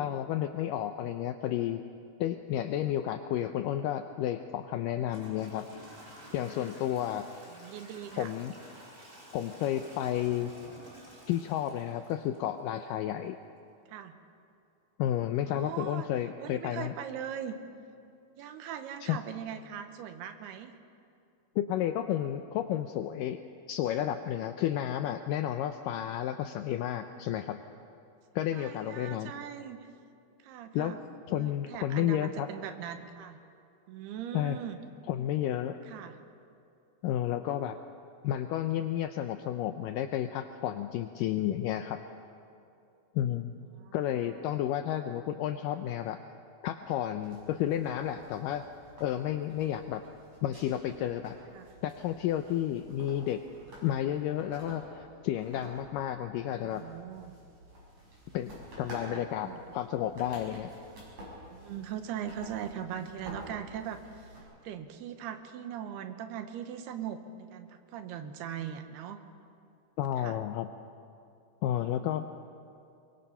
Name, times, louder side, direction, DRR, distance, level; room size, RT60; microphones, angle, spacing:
voice 1, 0.0-1.8 2.2-5.7 6.3-7.3 8.1-8.5 9.3-10.5 11.3-13.4 15.0-16.9 19.0-19.2 21.6-23.4 23.7-27.6 28.4-29.3 30.7-31.0 31.3-32.5 34.3-34.6 35.1-35.8 37.0-37.8 38.2-42.0 43.2-43.5 43.9-46.2 46.6-48.6 49.0-50.0 50.4-51.3 51.8-53.4 53.8-56.8 58.3-60.7 70.0-70.7 71.6-72.3, left 11 dB, 85° left, 8 dB, 1.9 m, -31 dB
Toilet flush / Trickle dribble, 5.0-12.8, right 1 dB, 25° right, 4.0 m, -52 dB
voice 2, 7.5-8.3 13.9-14.1 15.5-16.1 16.4-17.5 18.4-20.7 26.1-26.2 28.5-29.8 30.4-31.0 31.3-33.4 33.9-34.8 35.9-36.2 43.7-44.0 51.5-51.7 56.6-57.3 59.1-59.6 61.5-64.3 64.6-69.2 70.2-70.4, right 9 dB, 85° right, 8 dB, 3.1 m, -40 dB
sound 1, 47.2-64.4, equal, 40° right, 7.7 m, -50 dB
23.5 x 22.0 x 5.6 m, 2.5 s
omnidirectional pair, 4.5 m